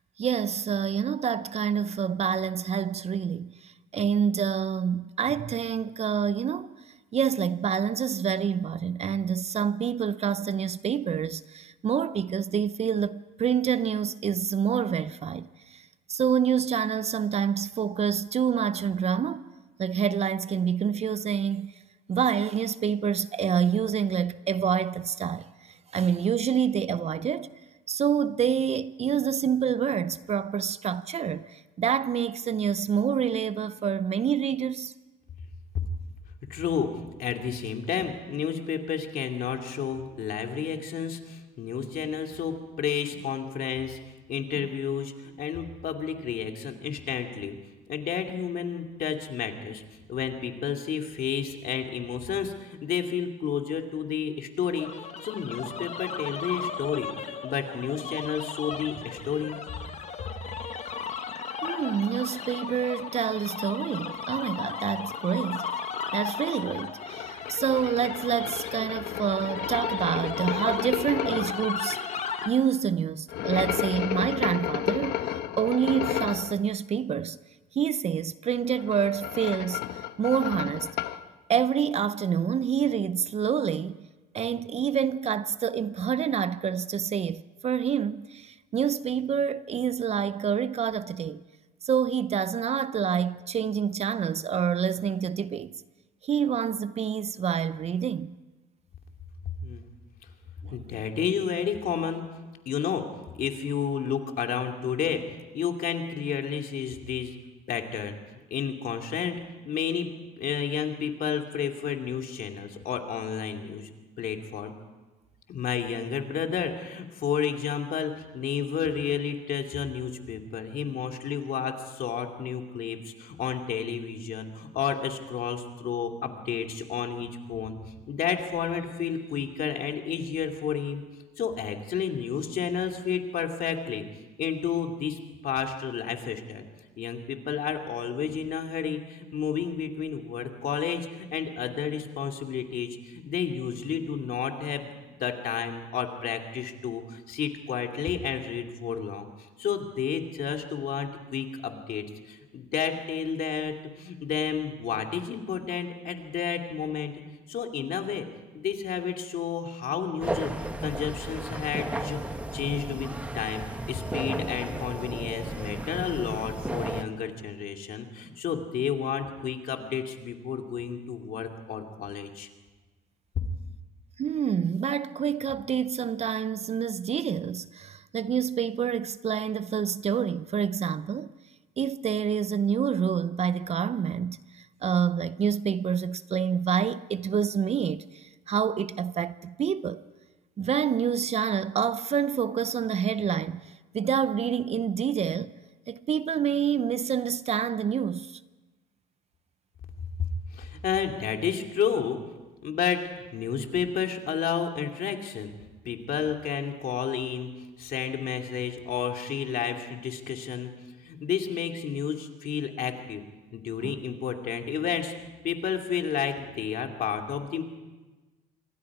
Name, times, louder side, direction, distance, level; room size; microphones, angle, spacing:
voice 1, 0.2-6.7 7.1-19.4 19.8-21.7 22.1-27.5 27.9-34.9 61.6-65.7 66.1-72.0 72.5-77.4 77.7-80.9 81.5-84.1 84.3-91.4 91.8-95.7 96.2-98.3 100.6-100.7 174.2-181.3 181.8-190.0 190.6-195.5 195.9-198.4 213.8-213.9, right 8 dB, 40° right, 0.6 m, -27 dB
voice 2, 36.5-44.0 44.3-47.5 47.9-49.8 50.1-54.9 55.2-57.1 57.4-59.6 60.2-60.3 99.6-99.8 100.7-102.2 102.7-103.0 103.4-105.2 105.5-107.4 107.7-108.2 108.5-109.4 109.6-110.1 110.4-113.9 114.2-114.7 115.5-127.8 128.1-131.0 131.4-134.0 134.4-136.6 137.0-149.3 149.6-157.1 157.5-158.2 158.5-162.2 162.5-172.5 200.5-202.2 202.6-203.0 203.3-205.5 205.8-207.5 207.8-210.7 211.0-213.2 213.5-215.1 215.4-217.6, left 7 dB, 60° left, 2.6 m, -31 dB
sound 1, 54.8-72.5, left 6 dB, 45° left, 1.5 m, -35 dB
sound 2, 67.1-71.7 73.3-76.5 78.6-81.2, left 12 dB, 75° left, 1.0 m, -32 dB
sound 3, 160.2-167.0, right 1 dB, 10° right, 1.3 m, -34 dB
26.5 x 23.0 x 4.9 m
cardioid pair, 110°, 17 cm